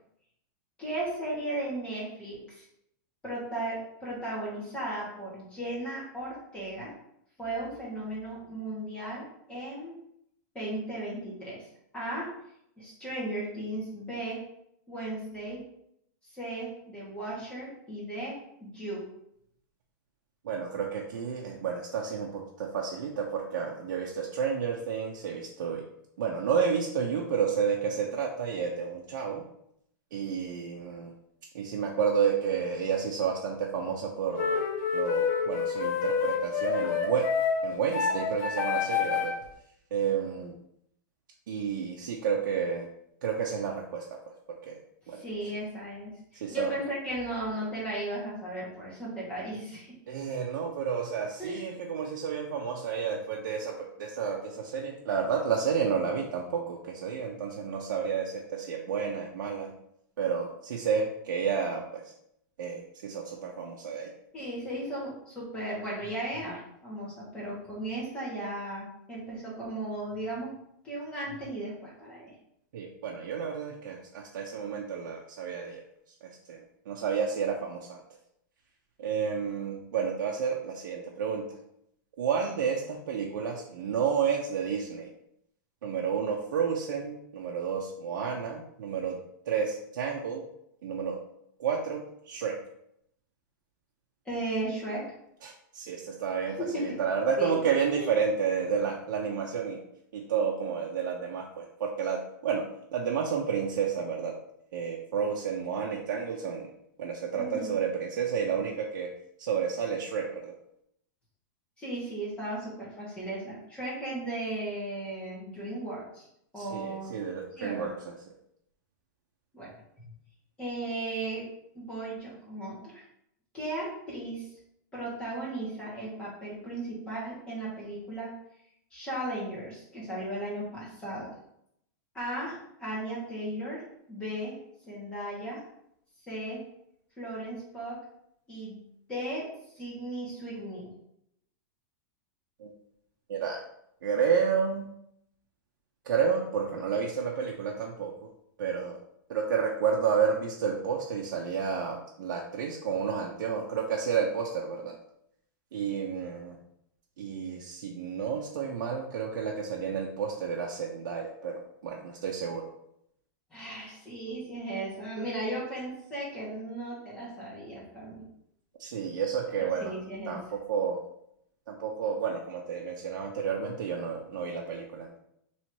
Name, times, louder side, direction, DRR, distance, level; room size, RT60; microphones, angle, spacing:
voice 1, 0.8-2.6 3.2-6.9 7.4-10.0 10.5-11.6 11.9-12.3 12.8-14.4 14.9-15.6 16.3-19.1 45.1-49.9 51.4-51.6 64.3-70.5 70.8-72.3 94.2-95.0 96.6-97.0 97.4-97.6 98.0-98.1 107.3-107.7 111.8-116.3 116.5-117.1 117.6-117.9 119.5-119.7 120.6-121.4 121.7-123.0 123.5-124.5 124.9-128.3 128.9-131.4 132.1-134.6 134.9-135.6 136.3-136.6 137.2-138.0 138.5-139.5 139.7-140.9 163.5-168.2 169.8-170.4, right 1 dB, 10° left, -6 dB, 1.2 m, -36 dB
voice 2, 20.4-25.8 26.2-29.4 30.1-31.2 31.5-34.6 34.9-37.3 37.6-39.3 39.9-40.5 41.5-42.9 43.2-44.0 44.5-44.8 45.1-45.2 46.4-46.8 50.1-59.7 60.2-62.1 62.6-64.1 72.7-75.8 76.2-78.0 79.0-81.5 82.2-85.1 85.8-89.2 89.5-90.4 90.8-91.2 91.6-92.6 95.4-99.8 100.1-102.7 102.9-104.3 104.7-106.7 107.0-109.1 109.4-110.5 116.6-118.1 142.6-142.7 143.3-143.6 144.0-144.9 146.0-148.3 148.6-149.0 149.3-155.0 155.7-156.6 157.2-162.6 168.8-169.9 170.3-171.0 171.7-175.2, right 6 dB, 85° right, -1 dB, 0.6 m, -31 dB
sound 1, 34.4-39.5, left 6 dB, 60° left, 0.7 m, -28 dB
3.1 x 2.8 x 4.5 m, 0.76 s
supercardioid pair, 170°, 10 cm